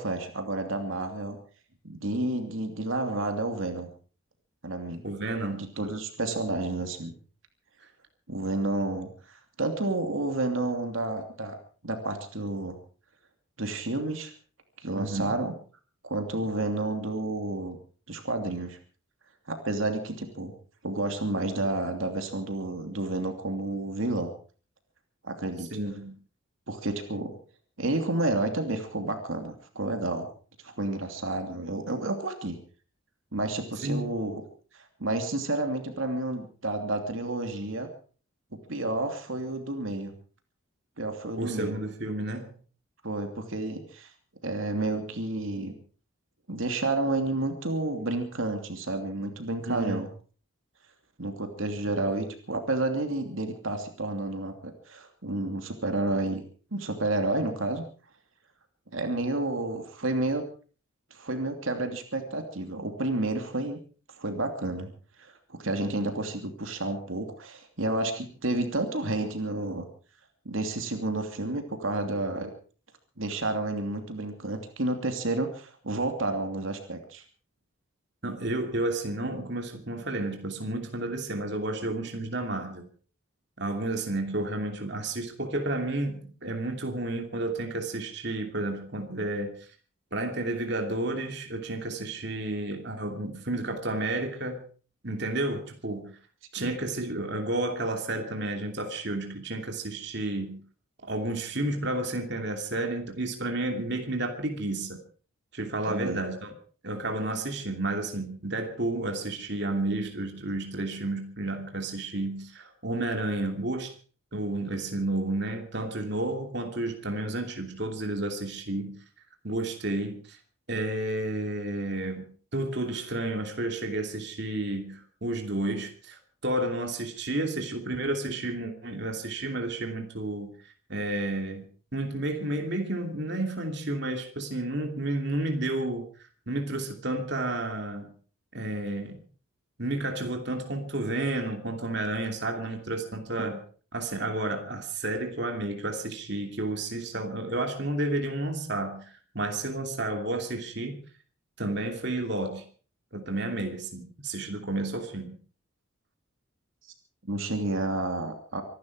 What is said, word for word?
Flash, agora da Marvel, de, de, de lavada o Venom, para O mim. Venom. De todos os personagens, assim. O Venom, tanto o Venom da, da, da parte do, dos filmes que Uhum. lançaram, quanto o Venom do, dos quadrinhos. Apesar de que, tipo, eu gosto mais da, da versão do, do Venom como vilão, acredito. Sim. Porque, tipo, ele como herói também ficou bacana, ficou legal, ficou engraçado, eu, eu, eu curti. Mas, tipo, se Sim. o... Mas, sinceramente, pra mim, o da, da trilogia, o pior foi o do meio. O pior foi o O do segundo meio. filme, né? Foi, porque é meio que deixaram ele muito brincante, sabe? Muito Uhum. brincalhão. No contexto geral. E, tipo, apesar dele dele estar se tornando uma- um super-herói, um super-herói, no caso, é meio, foi meio, foi meio quebra de expectativa. O primeiro foi, foi bacana, porque a gente ainda conseguiu puxar um pouco. E eu acho que teve tanto hate no, desse segundo filme, por causa da, deixaram ele muito brincante, que no terceiro voltaram alguns aspectos. Não, eu, eu assim, não, como eu, sou, como eu falei, né? Tipo, eu sou muito fã da D C, mas eu gosto de alguns filmes da Marvel. Alguns assim, né, que eu realmente assisto, porque para mim é muito ruim quando eu tenho que assistir, por exemplo, para entender Vingadores, eu tinha que assistir ah, o filme do Capitão América, entendeu? Tipo, tinha que assistir, igual aquela série também, Agents of Shield, que tinha que assistir alguns filmes para você entender a série. Então, isso para mim é meio que me dá preguiça, te falar a verdade. Também. Então, eu acabo não assistindo. Mas assim, Deadpool, eu assisti, amei os, os, os três filmes que já- que eu assisti. Homem-Aranha, gosto esse novo, né? Tanto os novos quanto os, também os antigos. Todos eles eu assisti, gostei. É... Doutor Estranho, acho que eu já cheguei a assistir os dois. Thor eu não assisti, assisti o primeiro eu assisti, mu- eu assisti, mas achei muito, é, muito meio, meio, meio que não é infantil, mas tipo assim, não, me- não me deu, não me trouxe tanta, é, não me cativou tanto quanto o Venom, quanto o Homem-Aranha, sabe? Não me trouxe tanta. Assim, agora, a série que eu amei, que eu assisti, que eu assisto, eu eu acho que não deveriam lançar, mas se lançar eu vou assistir, também foi Loki. Eu também amei, assim, assisti do começo ao fim. Não cheguei a, a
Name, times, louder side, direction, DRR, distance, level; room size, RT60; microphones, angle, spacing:
voice 1, 0.0-1.4 1.8-3.9 4.6-5.0 5.6-7.1 8.3-11.5 11.8-12.8 13.6-14.3 14.8-15.5 16.0-17.8 18.1-18.8 19.5-20.5 20.8-24.3 25.2-25.7 26.7-27.4 27.8-30.3 30.6-32.6 33.3-34.4 34.7-37.9 38.7-40.1 41.0-41.8 43.0-44.1 44.4-45.7 46.5-50.1 51.2-56.4 56.7-57.8 58.9-60.4 61.1-63.8 64.2-64.9 65.2-69.9 70.4-72.5 73.2-77.2 96.6-96.7 105.9-106.2 143.4-143.6 157.3-158.6, right 2 dB, 75° right, 5 dB, 2.8 m, -30 dB
voice 2, 5.0-5.7 15.0-15.3 25.7-26.1 33.8-34.1 41.4-42.5 49.6-50.0 78.2-82.9 83.6-89.5 90.1-94.6 95.0-96.2 96.5-100.6 101.0-105.0 105.5-106.5 106.8-113.9 114.3-119.0 119.4-120.4 120.7-131.6 131.9-136.1 136.5-138.1 138.5-139.2 139.8-143.6 143.9-151.0 151.6-152.6 153.1-155.4, right 2 dB, 55° right, 3 dB, 2.8 m, -31 dB
25.5 x 12.0 x 4.8 m, 0.41 s
head